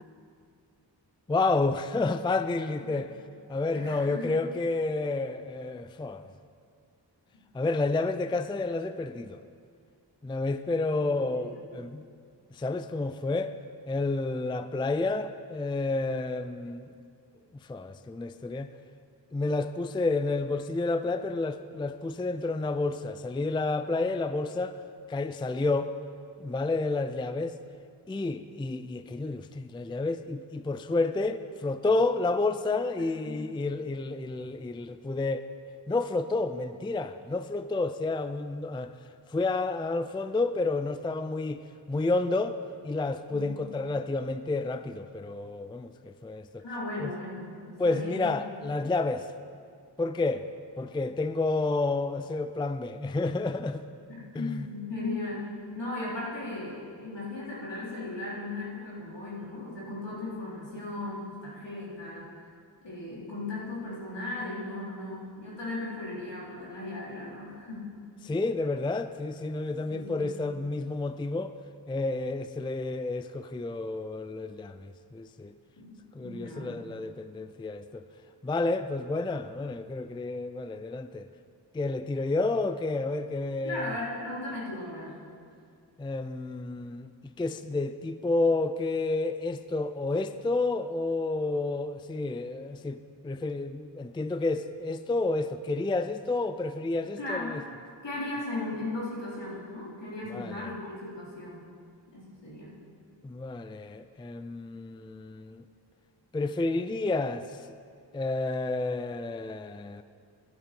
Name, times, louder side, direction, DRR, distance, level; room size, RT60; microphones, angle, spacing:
voice 1, 1.3-3.1 3.5-6.3 7.5-9.4 10.2-12.1 12.5-13.5 13.9-16.9 17.7-18.7 19.3-24.7 25.1-25.9 26.4-27.6 28.1-35.4 35.9-38.9 39.3-41.6 41.9-42.6 42.8-46.6 47.0-47.1 47.8-49.3 50.0-50.5 50.8-53.8 54.3-54.7 68.2-71.5 71.9-75.5 76.1-78.1 78.4-81.3 81.7-83.9 86.0-93.0 93.2-97.6 100.3-100.7 103.2-105.6 106.3-107.4 108.1-110.0, left 3 dB, 10° left, 11 dB, 0.4 m, -30 dB
voice 2, 3.7-4.4 10.9-11.6 33.2-33.4 43.3-43.4 46.6-48.2 54.1-62.3 62.8-67.9 69.9-70.3 75.8-76.7 83.6-85.2 97.2-97.6 98.0-101.6 102.1-102.7, left 2 dB, 75° left, -6 dB, 4.0 m, -37 dB
12.5 x 11.5 x 5.3 m, 2.3 s
wide cardioid pair, 70°, 44 cm